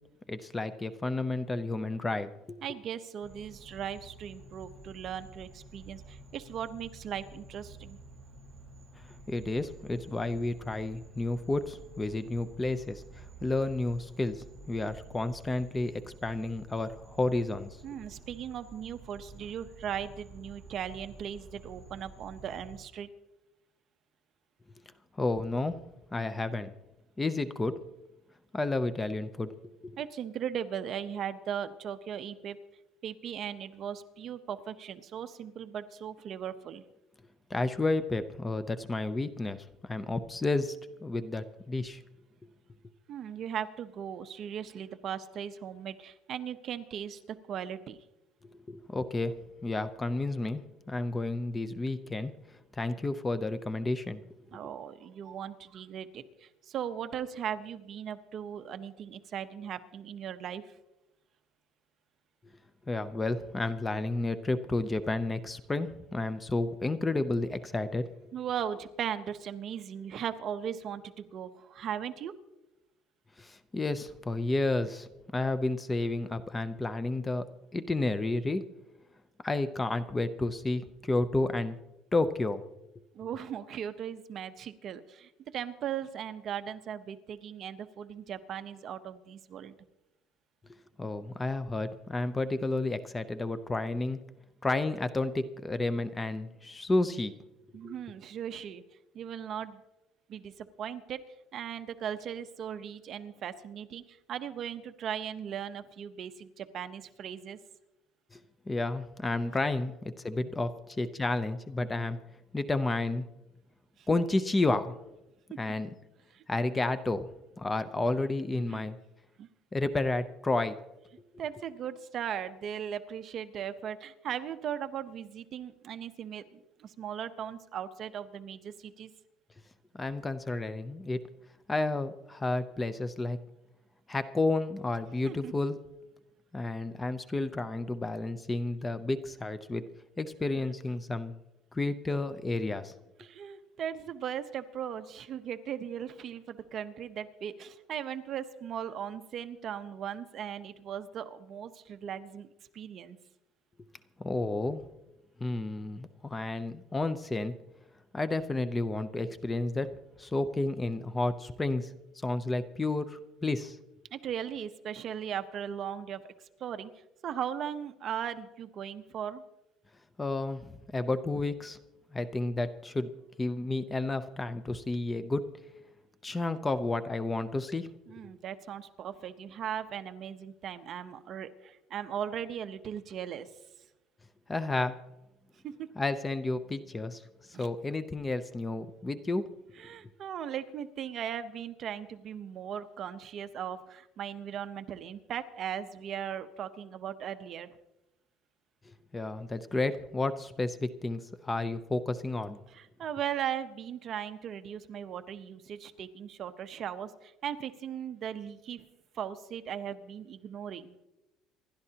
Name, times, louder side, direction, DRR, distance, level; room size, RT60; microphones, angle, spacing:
voice 1, 0.3-2.6 9.3-17.8 25.2-25.8 26.1-26.7 27.2-27.7 28.5-29.5 29.8-29.9 37.5-39.6 39.8-40.8 41.0-42.0 48.7-49.4 49.6-50.6 50.9-52.3 52.8-54.2 62.9-68.0 73.4-77.5 77.7-78.6 79.4-81.8 82.1-82.6 91.0-94.2 94.6-97.3 97.8-98.0 108.3-108.4 108.7-112.2 112.5-113.3 114.1-115.0 115.6-115.9 116.5-117.3 117.6-119.0 119.7-120.8 129.9-131.2 131.7-133.4 134.1-135.8 136.5-139.8 140.2-141.4 141.7-142.9 154.2-154.8 155.4-157.5 158.1-159.9 160.2-161.9 162.2-163.8 170.2-171.8 172.1-173.1 173.4-175.4 176.2-177.9 184.5-185.0 186.0-187.2 187.5-189.4 199.1-202.6, left 2 dB, 15° left, 12 dB, 0.6 m, -31 dB
voice 2, 2.6-8.0 17.8-23.1 30.0-32.6 33.0-36.8 43.1-48.0 54.5-60.7 68.3-72.3 83.1-89.7 97.7-98.8 99.1-99.8 100.3-101.2 101.5-107.6 114.0-114.1 115.5-115.6 116.3-116.4 118.7-118.8 119.4-119.5 121.4-129.1 135.3-135.5 143.2-152.5 152.7-153.2 164.1-166.2 166.6-166.9 167.2-169.4 178.1-183.5 185.6-185.9 187.5-187.7 189.8-197.7 202.7-208.8 209.1-210.9, right 9 dB, 45° right, 9 dB, 0.8 m, -38 dB
sound 1, 3.2-22.8, right 3 dB, 20° right, 4.8 m, -51 dB
27.0 x 12.0 x 2.9 m, 0.95 s
cardioid pair, 145°, 0 cm